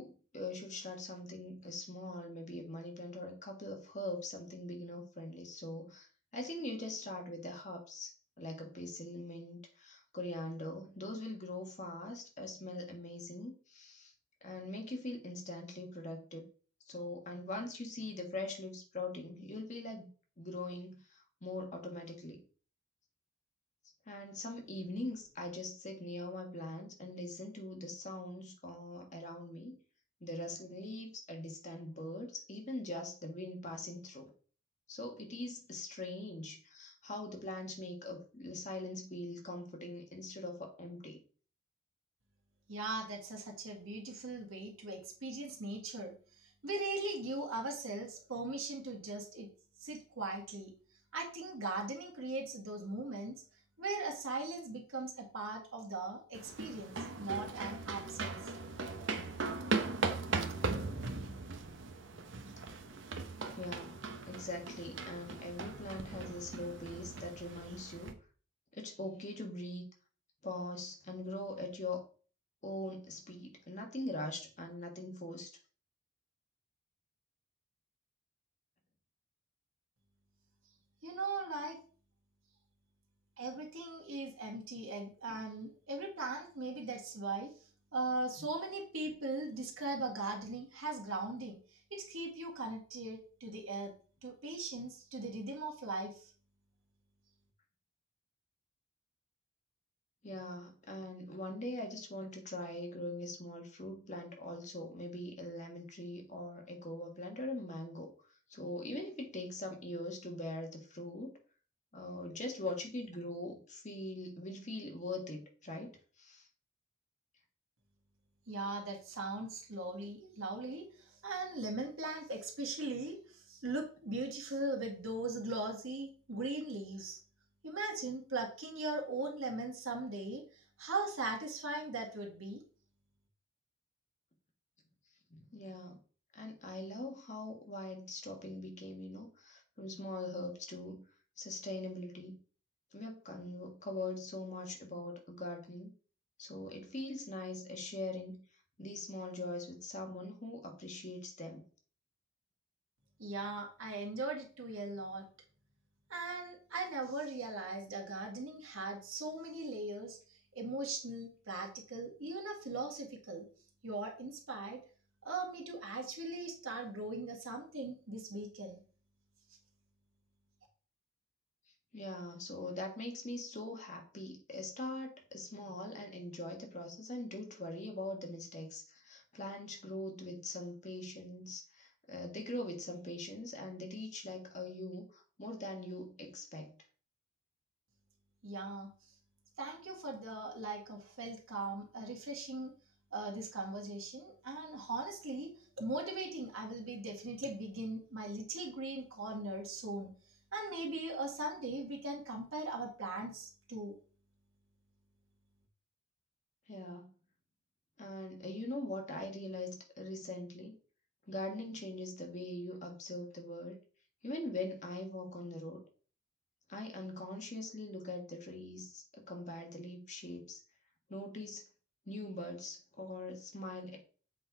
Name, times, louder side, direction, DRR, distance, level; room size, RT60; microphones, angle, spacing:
voice 1, 0.0-6.1 6.3-14.1 14.4-16.5 16.8-20.1 20.4-22.4 24.1-29.8 30.2-34.3 34.9-41.2 62.1-62.3 63.5-64.0 64.3-68.1 68.7-69.9 70.4-72.0 72.6-75.6 88.4-88.5 100.2-111.4 111.9-116.5 135.3-136.0 136.3-141.0 141.4-142.4 142.9-145.9 146.4-148.4 148.8-151.7 171.9-186.7 206.7-207.1 208.0-210.7 211.3-213.8 214.2-215.8 216.7-220.6 221.1-221.6 222.1-224.0, left 2 dB, 35° left, 3 dB, 1.5 m, -42 dB
voice 2, 42.7-46.1 46.4-49.5 49.8-50.7 51.1-53.4 53.8-58.4 81.0-81.8 83.4-87.5 87.9-91.6 91.9-93.9 94.2-96.3 118.5-127.2 127.6-132.6 153.2-155.3 156.1-160.2 160.5-163.4 163.8-164.8 165.2-168.8 188.4-188.9 189.6-192.7 193.1-200.1 200.5-203.9, right 2 dB, 90° right, 1 dB, 2.0 m, -40 dB
sound 1, 56.3-68.1, right 3 dB, 65° right, 0.9 m, -39 dB
7.6 x 4.0 x 4.7 m, 0.39 s
head